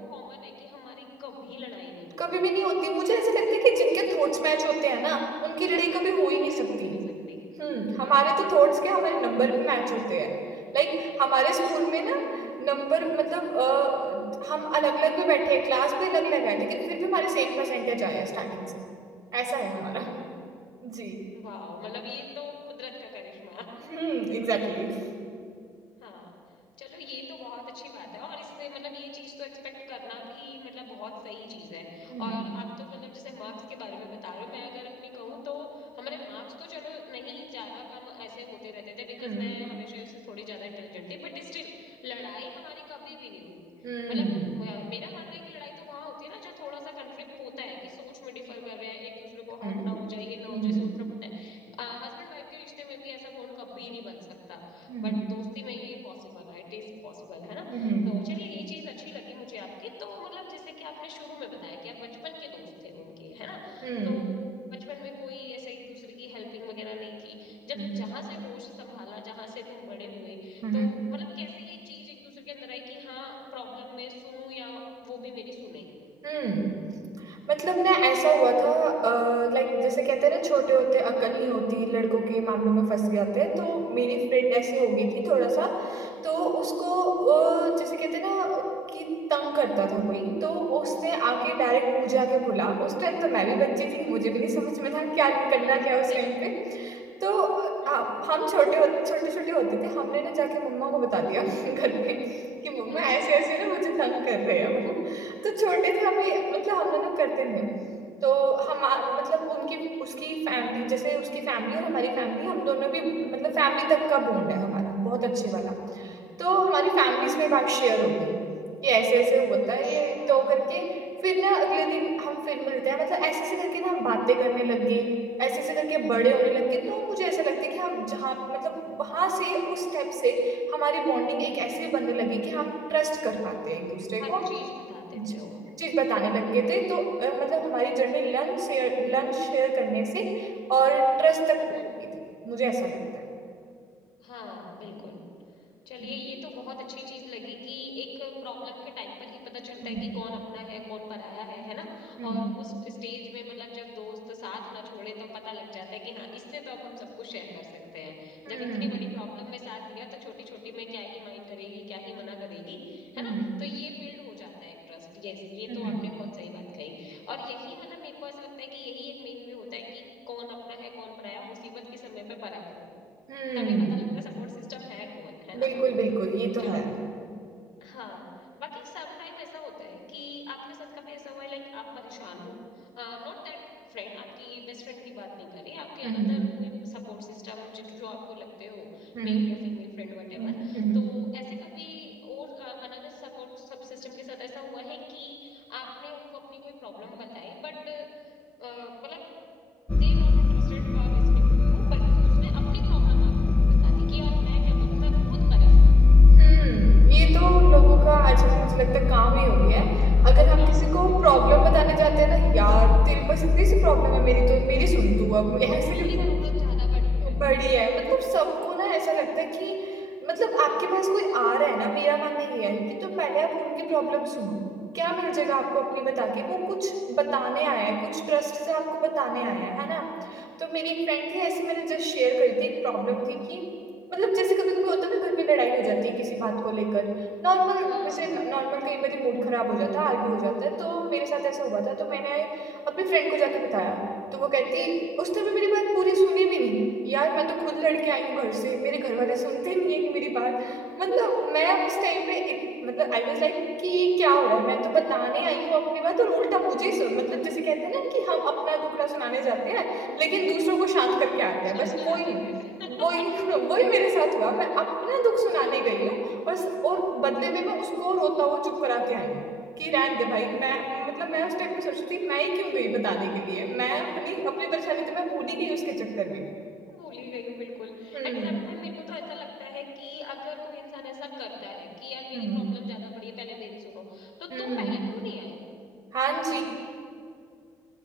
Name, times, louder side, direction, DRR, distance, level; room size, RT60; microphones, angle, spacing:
voice 1, 0.1-2.3 6.2-7.4 8.0-8.2 11.0-12.4 19.6-20.4 21.3-23.7 26.0-54.2 54.5-64.3 64.7-75.9 83.1-83.3 95.5-96.6 97.8-98.0 102.9-103.5 106.1-106.5 115.8-116.3 119.8-120.5 134.1-135.6 141.7-141.9 144.2-145.2 145.6-172.9 173.5-175.7 176.4-176.9 177.8-183.6 183.9-199.3 199.9-206.1 210.6-211.4 215.8-217.4 225.9-226.0 229.2-229.9 237.9-238.4 259.9-260.4 261.7-263.2 265.4-266.0 270.9-271.5 276.9-285.6 286.5-286.6, left 4 dB, 75° left, 4 dB, 5.6 m, -42 dB
voice 2, 2.2-7.0 7.6-10.3 10.7-18.7 19.3-20.2 20.8-21.2 23.9-25.0 32.1-32.3 39.2-39.5 43.8-44.4 49.6-49.8 50.5-50.8 54.9-55.2 57.7-58.2 63.8-64.2 67.8-68.0 70.6-70.9 76.2-76.7 77.2-88.6 88.9-107.7 108.2-118.4 118.8-125.1 125.4-134.4 135.1-135.3 135.8-141.8 142.4-143.2 149.8-150.0 152.2-152.4 158.5-158.9 163.2-163.5 165.7-165.9 173.3-174.0 175.5-177.0 186.0-186.4 189.1-189.4 190.4-191.0 206.3-216.3 217.2-224.6 224.9-233.6 234.1-244.0 244.3-246.8 247.0-262.4 262.9-266.2 266.5-269.4 269.8-276.5 278.1-278.5 282.3-282.6 284.5-285.0 286.1-286.6, right 4 dB, 50° right, 4 dB, 5.3 m, -25 dB
sound 1, 199.9-217.8, left 3 dB, 15° left, 0.7 m, -19 dB
24.5 x 20.5 x 8.5 m, 2.3 s
hypercardioid pair, 55°, 8 cm